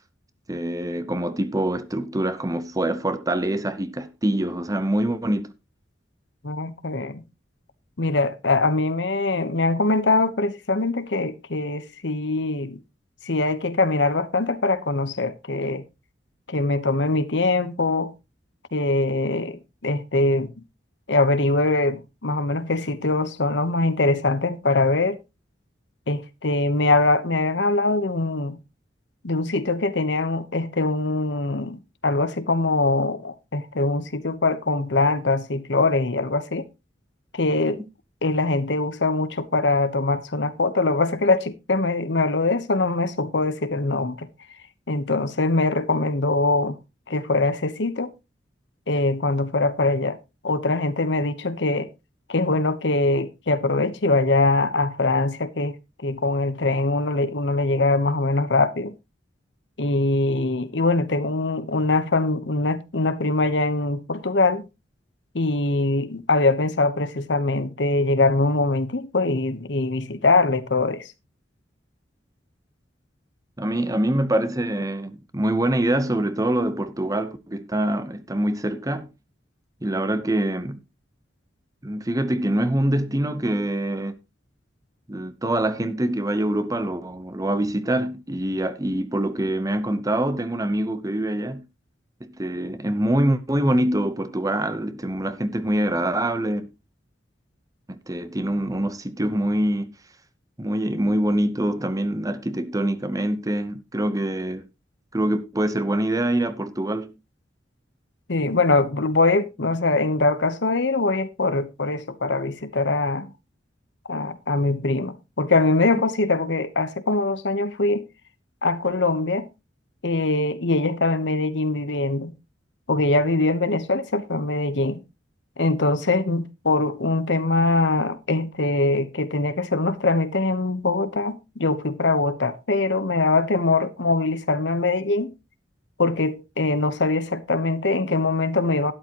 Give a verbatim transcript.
eh, como tipo estructuras como fue fortalezas y castillos, o sea, muy bonito. Ah, está bien. Mira, a, a mí me, me han comentado precisamente que, que sí, sí hay que caminar bastante para conocer, que, que me tome mi tiempo, que este, averigüe más o menos qué sitios son los más interesantes para ver. Este, me, habla- me habían hablado de un, de un sitio que tenía un, este, un, algo así como este, un sitio para- con plantas y flores y algo así que eh, la gente usa mucho para tomarse una foto. Lo que pasa es que la chica que me, me habló de eso no me supo decir el nombre. Entonces me recomendó que fuera a ese sitio eh, cuando fuera para allá. Otra gente me ha dicho que, que es bueno que, que aproveche y vaya a Francia, que, que con el tren uno le, uno le llega más o menos rápido. Y, y bueno, tengo un- una, fam- una, una prima allá en Portugal y había pensado precisamente llegarme un momentico y, y visitarla y todo eso. A mí, a mí me parece muy buena idea, sobre todo lo de Portugal, porque está, está muy cerca y la verdad que mm, fíjate que no es un destino que eh, toda la gente que vaya a Europa lo, lo va a visitar y, a- y por lo que me han contado, tengo un amigo que vive allá, este, es muy, muy bonito Portugal, este, la gente es muy agradable, este, tiene un- unos sitios muy, muy, muy bonitos también arquitectónicamente, creo que, creo que puede ser buena idea ir a Portugal. Sí, bueno, voy, o sea, en dado caso de ir, voy es por, por eso, para visitar a, a, a mi prima. Porque a mí me dio cosita, porque hace como dos años fui a Colombia eh, y ella estaba en Medellín viviendo, porque ella vivió en Venezuela y se fue a Medellín. Entonces, por un tema este, que tenía que hacer unos trámites en Bogotá, yo fui para Bogotá, pero me daba temor movilizarme a Medellín porque eh, no sabía exactamente en qué momento me iba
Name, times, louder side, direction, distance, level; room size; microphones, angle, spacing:
voice 1, 0.5-5.5 73.6-79.1 79.8-80.8 81.8-84.1 85.1-91.6 92.2-96.7 97.9-99.9 100.6-104.6 105.1-107.1, right 1 dB, 20° right, 0.9 m, -25 dB
voice 2, 6.4-7.2 8.0-12.8 13.2-15.8 16.5-18.1 18.7-20.5 21.1-25.2 26.1-28.6 29.2-36.7 37.3-37.8 38.2-44.3 44.9-46.8 47.1-48.1 48.9-50.2 50.4-51.9 52.3-58.9 59.8-64.7 65.3-71.1 108.3-113.3 114.1-118.0 118.6-119.5 120.0-122.3 122.9-125.0 125.6-135.3 136.0-138.9, left 3 dB, 70° left, 1.0 m, -22 dB
12.5 x 11.0 x 3.0 m
head